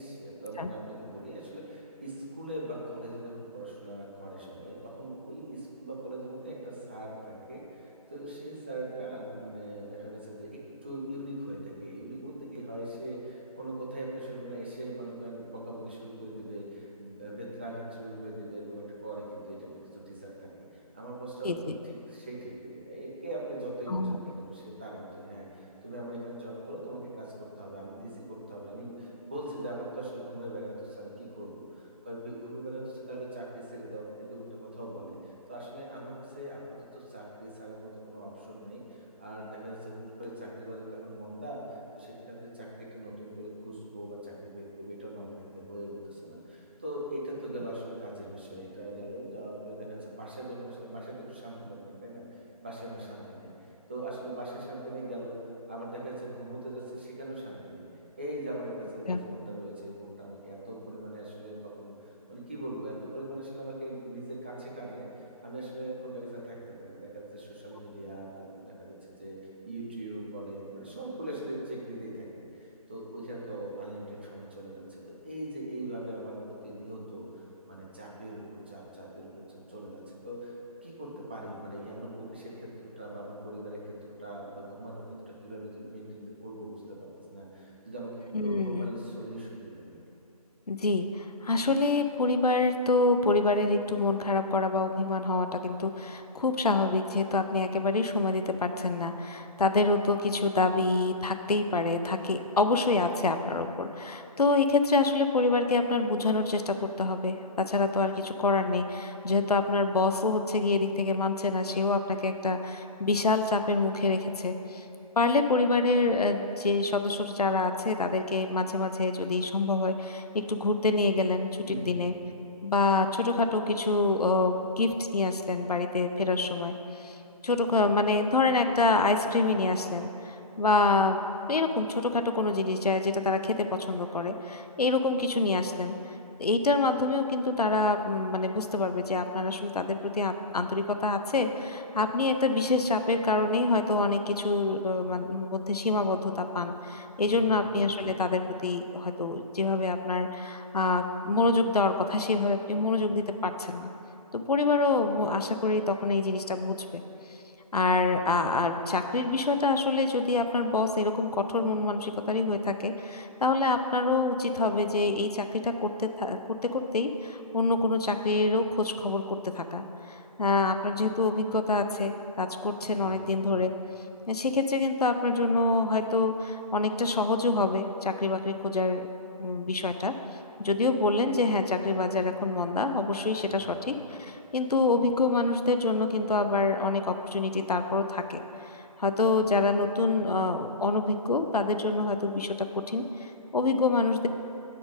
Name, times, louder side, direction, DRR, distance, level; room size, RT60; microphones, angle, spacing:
voice 1, 0.0-52.2 52.6-53.5 53.9-55.4 55.7-57.9 58.2-69.4 69.6-80.5 80.8-88.1 88.4-90.0 121.7-122.1 147.3-147.5 172.9-173.1 183.5-183.9, right 1 dB, 15° right, -5 dB, 0.6 m, -41 dB
voice 2, 88.3-88.9 90.7-114.8 115.2-122.1 122.6-126.7 127.0-127.2 127.4-135.9 136.4-153.9 154.3-157.0 157.7-173.7 174.3-179.1 179.4-180.1 180.6-188.4 188.7-194.3, left 3 dB, 75° left, 8 dB, 0.5 m, -26 dB
7.1 x 4.3 x 5.1 m, 2.9 s
figure-of-eight pair, 160°, 20 cm